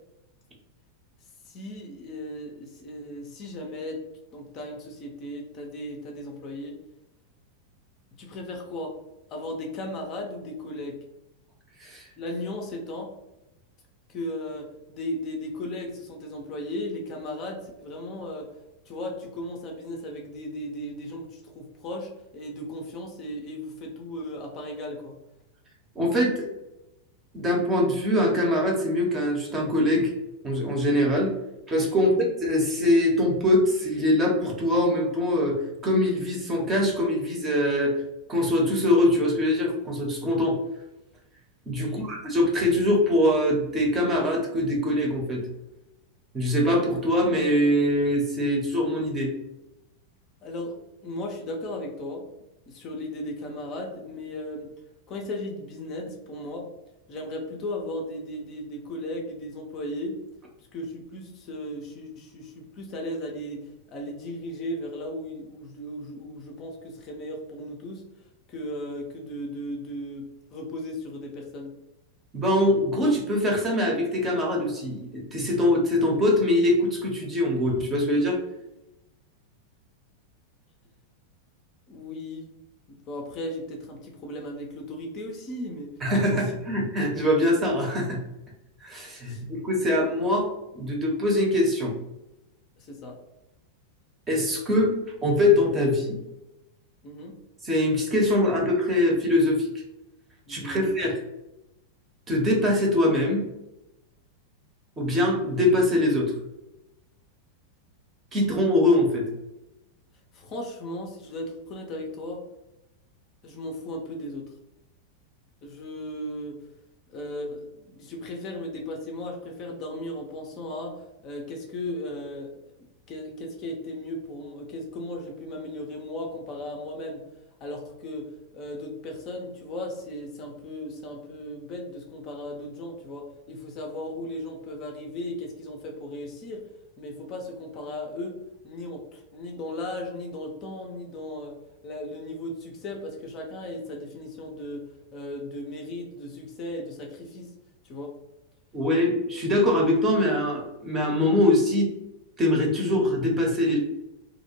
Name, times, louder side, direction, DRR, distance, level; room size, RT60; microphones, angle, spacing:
voice 1, 1.5-4.0 4.3-6.8 8.2-9.0 9.3-11.0 12.2-13.1 14.1-18.5 18.9-25.2 31.9-32.1 41.8-42.1 50.4-52.2 52.7-54.7 55.1-56.6 57.1-60.2 60.7-68.0 68.5-70.3 70.5-71.7 81.9-82.5 82.9-85.9 86.3-86.4 89.2-89.4 92.8-93.2 97.0-97.4 100.5-100.8 110.3-112.4 113.4-114.4 115.6-116.6 117.1-122.5 123.1-127.2 127.6-136.6 137.0-138.4 138.6-141.6 141.8-144.8 145.1-147.5 147.8-148.1, left 1 dB, 35° left, 1 dB, 0.5 m, -36 dB
voice 2, 26.0-26.5 27.3-30.1 30.4-31.3 31.7-32.1 32.4-35.6 35.8-37.9 38.3-40.6 41.7-45.4 46.3-49.3 72.3-78.4 86.0-88.2 88.8-90.5 90.7-91.9 94.3-94.9 95.2-96.2 97.6-99.7 100.5-101.2 102.3-103.5 105.0-106.3 108.3-109.2 148.7-151.9 152.4-153.8, left 1 dB, 20° right, -1 dB, 0.7 m, -23 dB
2.5 x 2.1 x 2.9 m, 0.92 s
figure-of-eight pair, 90°, 0 cm